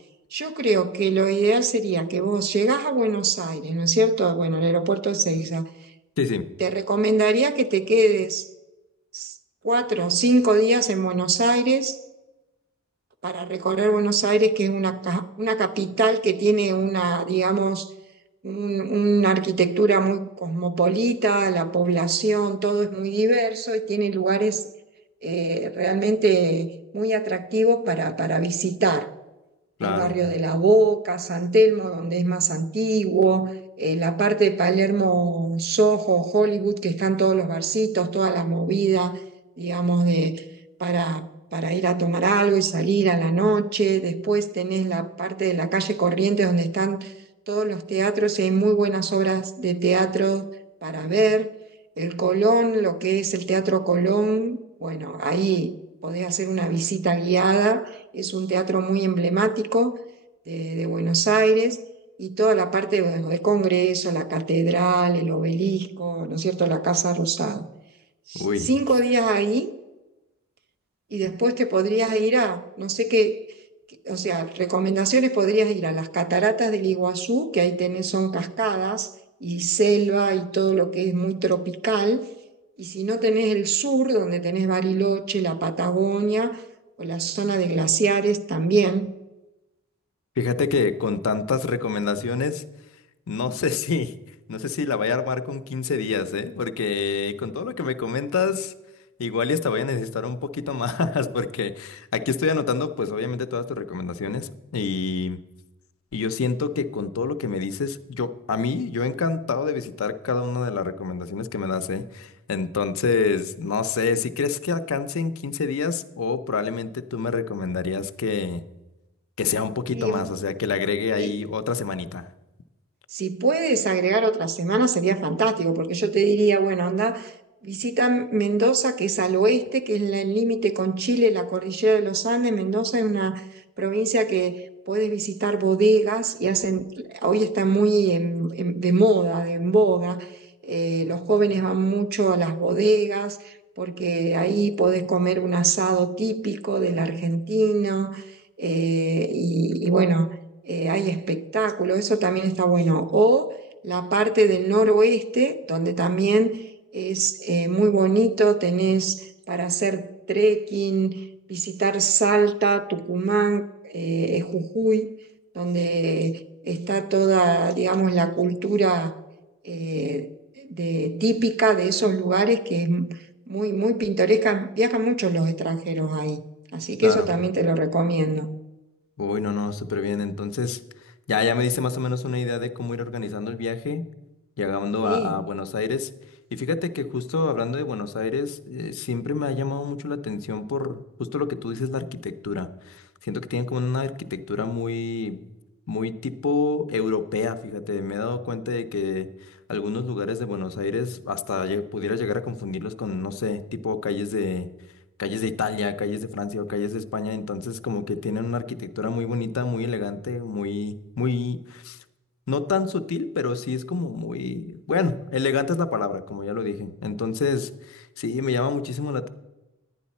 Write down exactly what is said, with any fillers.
Yo creo que lo ideal sería que vos llegás a Buenos Aires, ¿no es cierto? Bueno, al aeropuerto de Ezeiza. Sí, sí. Te recomendaría que te quedes cuatro o cinco días en Buenos Aires para recorrer Buenos Aires, que es una, una capital que tiene una, digamos, un, una arquitectura muy cosmopolita, la población, todo es muy diverso y tiene lugares eh, realmente muy atractivos para, para visitar. Claro. El barrio de La Boca, San Telmo, donde es más antiguo, eh, la parte de Palermo, Soho, Hollywood, que están todos los barcitos, toda la movida, digamos, de, para, para ir a tomar algo y salir a la noche. Después tenés la parte de la calle Corrientes, donde están todos los teatros y hay muy buenas obras de teatro para ver. El Colón, lo que es el Teatro Colón, bueno, ahí podés hacer una visita guiada, es un teatro muy emblemático de, de Buenos Aires, y toda la parte bueno, del Congreso, la catedral, el obelisco, ¿no es cierto?, la Casa Rosada. Uy. Cinco días ahí, y después te podrías ir a, no sé qué, o sea, recomendaciones, podrías ir a las cataratas del Iguazú, que ahí tenés, son cascadas, y selva, y todo lo que es muy tropical. Y si no tenés el sur, donde tenés Bariloche, la Patagonia o la zona de glaciares también. Fíjate que con tantas recomendaciones, no sé si, no sé si la voy a armar con quince días, ¿eh? Porque con todo lo que me comentas, igual y hasta voy a necesitar un poquito más, porque aquí estoy anotando, pues obviamente todas tus recomendaciones y... Y yo siento que con todo lo que me dices, yo, a mí, yo encantado de visitar cada una de las recomendaciones que me das, ¿eh? Entonces, no sé, si crees que alcance en quince días o probablemente tú me recomendarías que, que sea un poquito más, o sea, que le agregue ahí otra semanita. Si puedes agregar otra semana sería fantástico, porque yo te diría, bueno, anda, visita Mendoza, que es al oeste, que es el límite con Chile, la cordillera de los Andes. Mendoza es una provincia que puedes visitar bodegas y hacen, hoy está muy en, en, de moda, de, en boga, eh, los jóvenes van mucho a las bodegas porque ahí podés comer un asado típico del argentino eh, y, y bueno, eh, hay espectáculos, eso también está bueno. O la parte del noroeste, donde también es eh, muy bonito, tenés para hacer trekking, visitar Salta, Tucumán, eh, Jujuy, donde está toda, digamos, la cultura eh, de, típica de esos lugares, que es muy, muy pintoresca. Viajan muchos los extranjeros ahí, así que eso Claro. también te lo recomiendo. Uy, no, no, súper bien. Entonces, ya, ya me dice más o menos una idea de cómo ir organizando el viaje, llegando a, a Sí, Buenos Aires. Y fíjate que justo hablando de Buenos Aires, eh, siempre me ha llamado mucho la atención por justo lo que tú dices, la arquitectura. Siento que tienen como una arquitectura muy, muy tipo europea, fíjate. Me he dado cuenta de que algunos lugares de Buenos Aires hasta lle- pudiera llegar a confundirlos con, no sé, tipo calles de, calles de Italia, calles de Francia o calles de España. Entonces como que tienen una arquitectura muy bonita, muy elegante, muy, muy, no tan sutil, pero sí es como muy, bueno, elegante es la palabra, como ya lo dije. Entonces, sí, me llama muchísimo la,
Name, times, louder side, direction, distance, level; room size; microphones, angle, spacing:
voice 1, 0.3-5.7 6.6-8.5 9.1-9.3 9.6-12.0 13.2-17.9 18.4-24.6 25.2-29.1 29.8-39.2 39.6-40.4 40.8-41.3 41.5-47.1 47.5-50.5 50.8-51.5 52.0-55.7 56.0-60.0 60.5-61.8 62.2-67.7 68.3-69.7 71.1-73.4 74.0-79.1 79.4-82.3 82.8-86.6 87.0-89.1 119.9-120.2 121.2-121.3 123.1-127.3 127.6-133.4 133.8-134.6 134.9-136.9 137.1-140.3 140.6-148.2 148.6-150.3 150.6-153.5 153.8-156.6 156.9-161.2 161.5-165.2 165.5-169.1 169.6-170.3 170.6-173.2 173.5-176.4 176.7-178.5 185.0-185.4, right 3 dB, 45° right, 0.5 m, -22 dB
voice 2, 29.8-30.1 68.3-68.7 90.4-92.6 93.3-94.1 94.5-98.7 99.2-105.4 106.1-118.6 119.4-122.3 177.0-177.3 179.2-180.8 181.3-184.0 184.6-186.1 186.5-195.4 195.9-199.3 199.7-204.7 205.2-212.0 212.5-219.3, left 5 dB, 75° left, 0.5 m, -27 dB
11.0 x 9.4 x 4.2 m
head